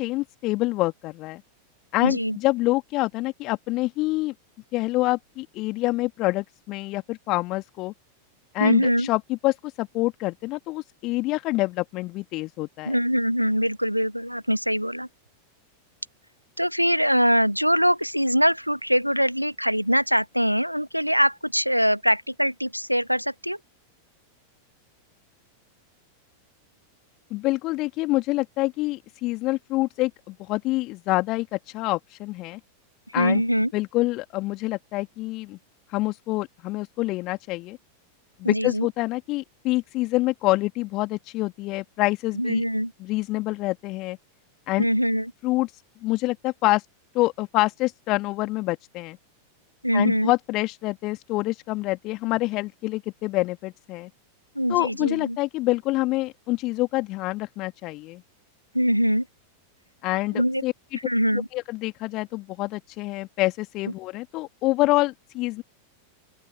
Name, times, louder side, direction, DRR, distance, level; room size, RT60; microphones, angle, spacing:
voice 1, 0.0-1.4 1.9-4.3 4.7-7.9 8.5-13.0 27.3-32.6 33.1-33.4 33.7-35.6 35.9-37.8 38.4-42.6 43.0-44.2 44.7-44.9 45.4-45.7 46.0-46.9 47.1-49.2 49.9-54.1 54.7-58.2 60.0-60.7 61.5-65.6, left 20 dB, 40° left, 1.6 m, -26 dB
voice 2, 2.0-2.4 8.6-9.1 12.8-15.1 16.6-23.6 33.2-33.7 38.4-38.9 42.4-42.9 44.8-45.3 49.8-50.3 54.5-55.4 58.7-59.2 60.3-60.6 61.0-61.5, equal, 90° right, 1.4 m, -23 dB
open air
figure-of-eight pair, 90°, 0 cm